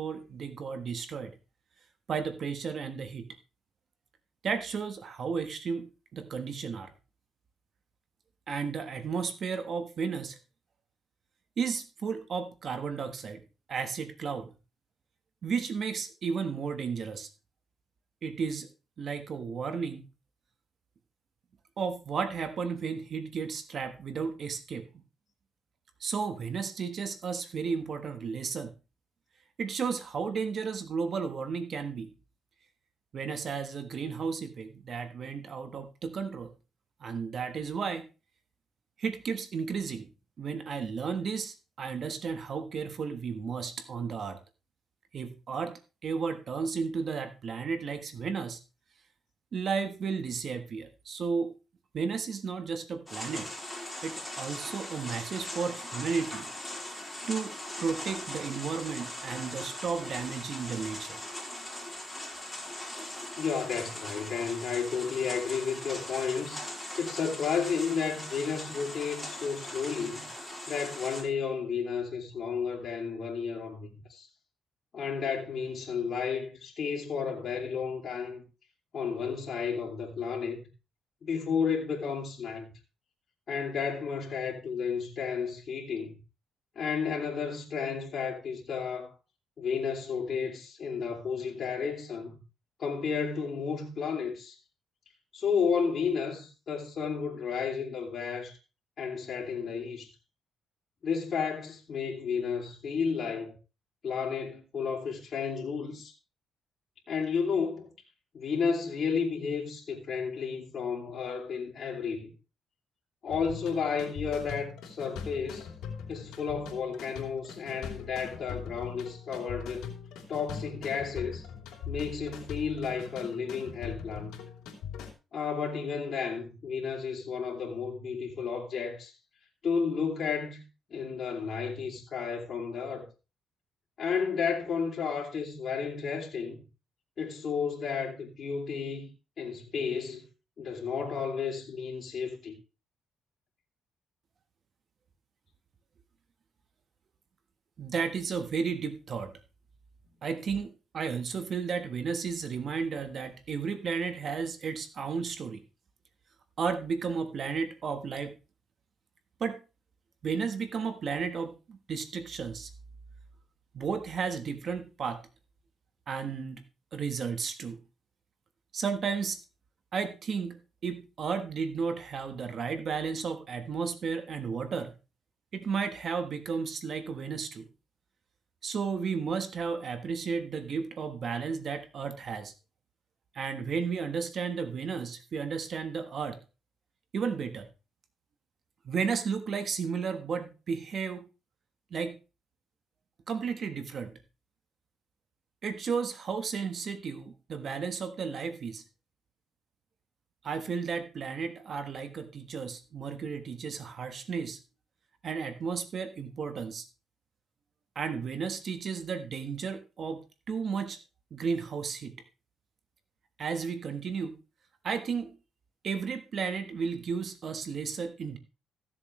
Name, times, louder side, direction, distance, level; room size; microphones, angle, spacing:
voice 1, 0.0-1.3 2.1-3.4 4.4-6.9 8.5-10.4 11.6-13.4 13.7-14.5 15.4-17.3 18.2-18.7 19.0-20.1 21.8-24.9 26.0-28.8 29.6-32.1 33.1-36.5 37.0-38.1 39.0-40.1 40.4-44.4 45.1-48.6 49.5-51.5 51.9-53.5 54.0-56.5 57.3-61.2 147.8-149.3 150.2-155.6 156.6-158.3 159.4-159.6 160.2-162.7 163.7-165.2 166.1-166.6 166.9-167.8 168.7-169.4 169.9-175.0 175.5-177.7 178.6-182.5 183.3-186.4 187.1-187.7 188.8-191.2 191.9-192.2 193.3-194.2 195.6-198.8 200.4-204.6 205.2-206.9 207.9-211.0 211.3-212.2 213.4-214.4 214.8-215.3 215.8-218.4, right 5 dB, 55° right, 1.4 m, -33 dB
sound 1, 53.1-71.2, left 1 dB, 5° left, 4.3 m, -40 dB
voice 2, 63.4-66.6 67.0-70.2 70.7-74.3 74.9-78.4 78.9-80.6 81.2-82.7 83.5-86.2 86.7-89.1 89.6-92.4 92.8-94.6 95.3-98.6 99.0-100.1 101.0-103.6 104.0-106.1 107.1-107.9 108.3-112.3 113.2-115.7 116.1-119.8 120.3-121.4 121.9-124.3 125.3-129.1 129.6-130.6 130.9-133.1 134.0-136.6 137.2-139.1 139.4-140.2 140.6-142.5, left 6 dB, 50° left, 2.9 m, -32 dB
sound 2, 113.3-125.1, left 7 dB, 85° left, 3.0 m, -41 dB
15.5 x 7.5 x 3.2 m
cardioid pair, 90°, 0 cm